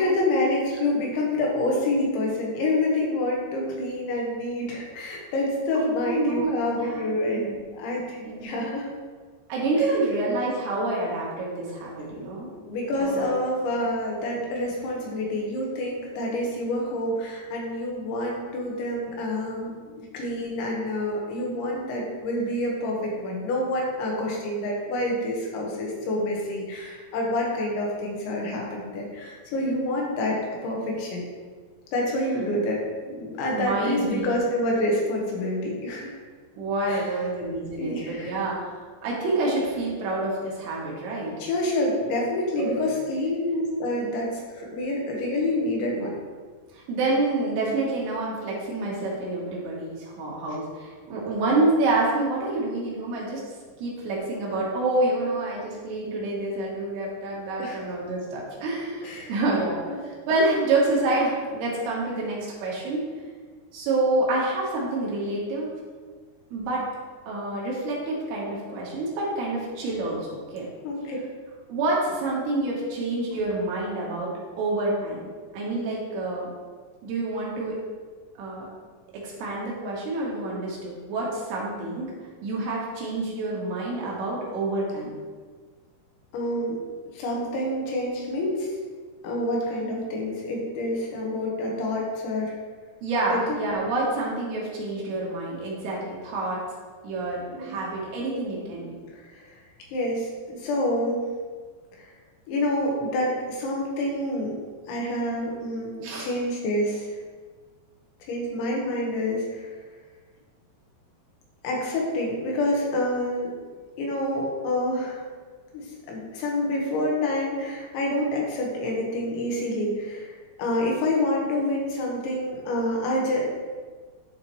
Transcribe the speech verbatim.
After the marriage, you become the O C D person. Everything want to clean and neat. That's the mind you have in your head. I think, yeah. I didn't even realize how I adapted this habit, you know. Because of uh, that responsibility, you think that is your home, and you want to them um, clean, and uh, you want that will be a perfect one. No one uh, questioning that why this house is so messy, or what kind of things are happening there. So you want that perfection. That's why you do that. And that is Might because be. of our responsibility. Whatever the reason is, but yeah, I think I should feel proud of this habit, right? Sure, sure, definitely, because cleanliness, uh, that's re- really needed one. Then definitely now I'm flexing myself in everybody's ho- house. W- Once they ask me, "What are you doing at home?" I just keep flexing about, "Oh, you know, I just cleaned today this and do that, that, that, and all this stuff." Yeah. Well, jokes aside, let's come to the next question. So I have something relative, but uh, reflective kind of questions, but kind of chill also. Okay. Okay. What's something you've changed your mind about over time? I mean, like, uh, do you want to uh, expand the question or you understood? What's something you have changed your mind about over time? Um, something changed means uh, what kind of things? It is about uh, thoughts or Yeah, anything? yeah. What's something you've changed your mind? Exactly. Thoughts, your habit, anything it can be. Yes. So you know that something I have mm, changed is changed my mind is accepting because uh, you know uh, s- some before time I don't accept anything easily. Uh, if I want to win something, uh, I just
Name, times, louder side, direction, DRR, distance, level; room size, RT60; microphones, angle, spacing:
voice 1, 0.0-7.5 7.8-8.9 9.8-9.9 12.6-31.3 31.9-32.8 33.1-36.1 36.9-37.1 37.8-38.3 41.4-46.2 57.6-57.8 59.0-59.3 59.9-60.0 70.8-71.2 86.3-86.8 87.1-88.7 89.2-92.5 93.3-93.6 97.5-97.9 99.3-99.6 99.9-101.2 102.0-102.1 102.5-104.5 104.9-107.2 108.2-109.7 111.6-113.5 114.0-115.2 115.7-120.3 120.6-123.4, left 1 dB, 90° left, -2 dB, 3.7 m, -27 dB
voice 2, 5.7-7.0 7.4-7.6 8.3-8.5 9.5-12.5 13.0-13.3 33.5-34.3 36.6-38.7 39.0-41.3 42.6-42.9 46.7-53.4 53.8-63.0 63.7-65.7 66.5-66.8 67.3-70.7 71.7-75.3 75.5-76.5 77.0-77.8 78.4-78.7 79.1-82.1 82.4-85.2 93.0-96.6 97.0-98.9 106.0-106.3, right 2 dB, 70° right, -4 dB, 3.1 m, -27 dB
10.5 x 4.3 x 3.1 m, 1.5 s
omnidirectional pair, 5.1 m